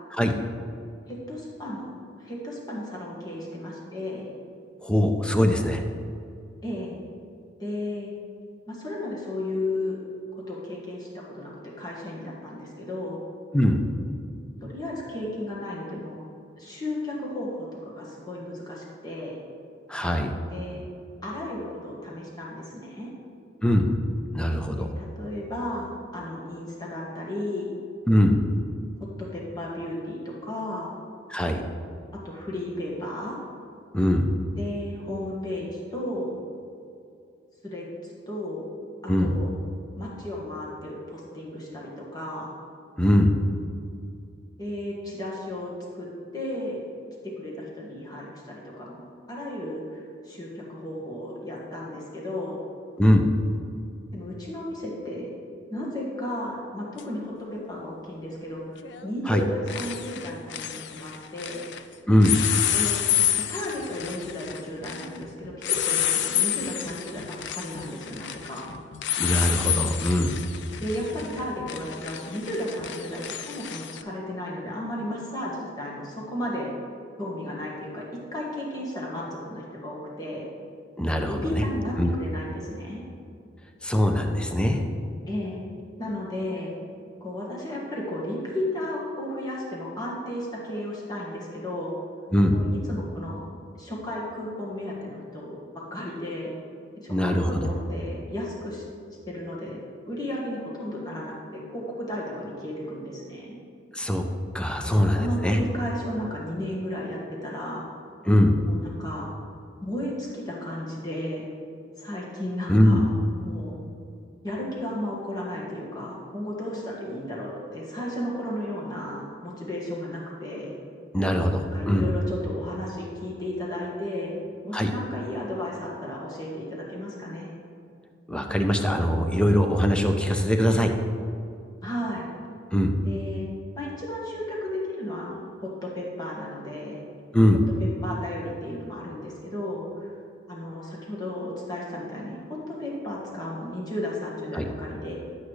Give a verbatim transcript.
はい。ヘッドスパのヘッドスパのサロンを経営してまして、ほう、すごいですね。ええ。で、まあ、それまでそういうことを経験したことなくて、会社員だったんですけど、うん。とりあえず経験がないので、もう集客方法とかがすごい難しくて、はい。で、あらゆることを試したんですね。うん。なるほで、ど。例えば、あの、インスタだったり、うん。ホットペッパービューティーとか、はい。あとフリーペーパーうん。で、ホームページと、スレッズと、あうん。と、街を回ってポスティングしたりとか、うん。で、チラシを作って、来てくれた人に配布したりとか、もう、あらゆる集客方法をやったんですけど、うん。でもうちのお店って、なぜか、まあ、特にホットペッパーが大きいんですけど、はい。にじゅう代、さんじゅう代のお客様って、うん。で、まあ、ターゲットはよんじゅう代、ごじゅう代なんですけど、来てくれる人ってにじゅう代、さんじゅう代ばっかりなんですよ、なぜか。なるほど。うん。で、やっぱりターゲットが違うし、にじゅう代、さんじゅう代ってそもそも疲れてないので、あんまりマッサージ自体もそこまで興味がないというか、いっかい経験したら満足な人が多くて、なるリピーターほどね。になっうん。てくれないんですね。そうなんですね。ええ。なので、こう私はやっぱりこうリピーターを増やしても安定した経営をしたいんですけど、うん。もういつもこの初回クーポン目当ての人ばっかりで、で初回クーポなるほど。ンって安くししてるので、売り上げにほとんどならなくて、広告代とかに消えてくんですね。そっか、そうなんでその繰りですね。返しをなんかにねんぐらいやってたら、うん。もうなんか燃え尽きた感じで、最近なんうん。かもうやる気があんま起こらないというか、今後どうしたらいいんだろうって最初の頃のようなモチベーションがなくて、なるほど。なんかいろいうん。ろちょっとお話聞いていただいて、もしはい。なんかいいアドバイスあったら教えていただけますかね？わかりました。あの、いろいろお話を聞かせてください。はい。うん。で、まあ、一番集客できるのはあのホットペッパーなので、うん。ホットペッパー頼りっていうのもあるんですけど、あの、先ほどお伝えしたみたいに、ホットペッパー使うのにじゅう代、さんじゅう代はい。ばかりで、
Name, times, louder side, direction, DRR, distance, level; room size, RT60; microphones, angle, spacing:
voice 1, 1.1-1.9 2.2-4.3 6.6-7.0 7.6-8.1 8.7-10.0 10.5-13.2 14.6-16.2 16.6-19.4 20.5-20.8 21.2-23.1 24.8-27.7 29.0-30.9 32.1-33.4 34.6-36.4 37.6-38.7 39.0-39.5 40.0-42.5 44.6-46.8 47.2-52.6 54.1-55.3 55.7-61.7 62.7-63.1 63.5-68.7 70.8-76.7 77.2-78.0 78.3-80.5 81.1-83.0 85.3-85.6 86.0-86.7 87.2-91.9 92.5-93.4 93.8-96.5 97.0-98.8 99.3-103.6 104.8-107.9 108.6-109.3 109.8-111.5 112.0-113.8 114.4-120.7 121.7-124.4 124.6-127.5 131.8-132.3 133.0-133.5 133.8-137.0 137.8-140.1 140.5-145.1, left 1 dB, 20° left, -5 dB, 1.7 m, -34 dB
voice 2, 4.8-5.8 13.5-13.8 19.9-20.3 23.6-23.9 24.3-24.9 28.1-28.4 31.3-31.6 33.9-34.3 39.1-39.3 43.0-43.4 53.0-53.3 59.3-59.4 62.1-62.4 69.2-70.3 81.0-81.6 82.0-82.2 83.8-84.8 92.3-92.6 97.1-97.7 103.9-104.2 104.5-105.6 108.3-108.6 112.7-113.0 121.1-122.1 124.7-124.9 128.3-130.9 132.7-132.9 137.3-137.7 144.5-144.7, equal, 5° left, 4 dB, 0.6 m, -21 dB
sound 1, 57.0-57.1 58.8-59.1 59.4-61.8 62.2-74.0, left 10 dB, 65° left, 0.4 m, -29 dB
11.5 x 8.4 x 3.2 m, 2.5 s
head